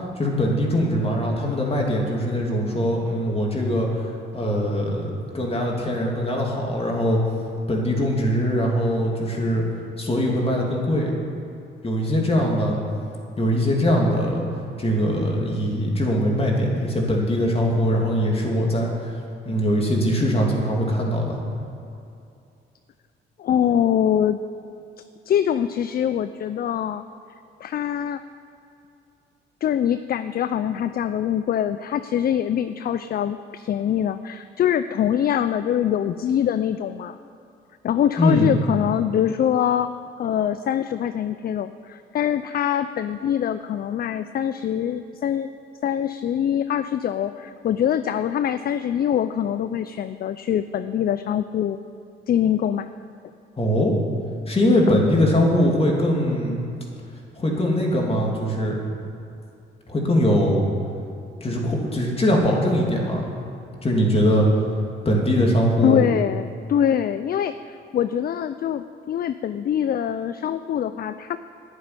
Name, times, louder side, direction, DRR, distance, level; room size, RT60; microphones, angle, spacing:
voice 1, 0.1-4.1 4.3-7.2 7.7-9.6 10.0-11.1 11.8-12.8 13.4-14.4 14.8-19.1 19.4-21.4 38.2-38.5 53.6-53.9 54.5-56.6 57.4-58.8 59.9-60.6 61.4-63.3 63.8-64.5 65.0-66.0, equal, 30° left, -1 dB, 2.9 m, -21 dB
voice 2, 23.4-24.4 25.3-27.0 27.6-28.2 29.6-37.2 37.8-39.9 40.2-45.5 45.8-51.8 52.3-52.9 65.8-71.4, left 9 dB, 50° left, 12 dB, 0.5 m, -24 dB
11.0 x 7.7 x 9.8 m, 2.6 s
cardioid pair, 90°, 20 cm